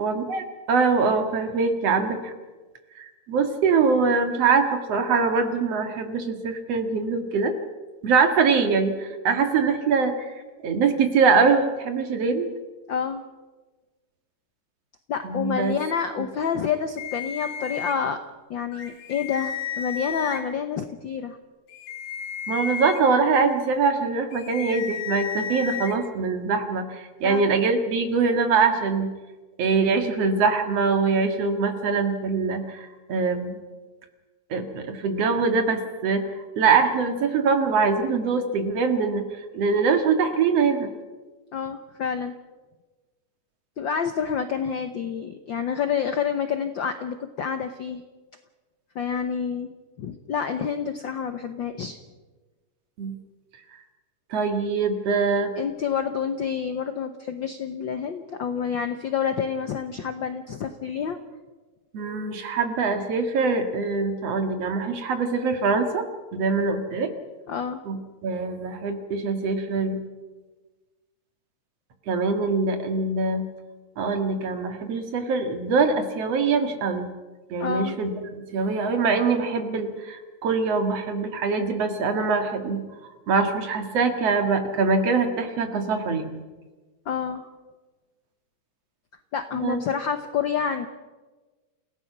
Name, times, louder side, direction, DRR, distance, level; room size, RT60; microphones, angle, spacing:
voice 1, 0.0-2.3 3.0-7.5 8.0-10.1 10.6-12.5 15.2-15.8 22.5-29.1 29.6-33.6 34.5-39.2 39.5-40.9 53.0-53.2 54.3-55.5 61.9-66.0 66.3-67.1 67.9-70.0 72.1-73.4 74.0-77.1 77.5-82.8 83.3-86.4 89.5-89.8, right 4 dB, 60° right, 6 dB, 2.8 m, -23 dB
voice 2, 12.9-13.2 15.1-18.2 18.5-21.4 27.2-27.6 41.5-42.3 43.8-48.0 48.9-49.7 50.0-52.0 55.6-61.2 67.5-67.8 77.6-78.0 87.1-87.5 89.3-90.9, left 7 dB, 65° left, 8 dB, 1.2 m, -28 dB
sound 1, 17.0-17.9 18.7-20.4 21.7-23.0 24.3-25.9, left 7 dB, 85° left, 3.5 m, -32 dB
28.5 x 17.0 x 6.1 m, 1.2 s
omnidirectional pair, 3.3 m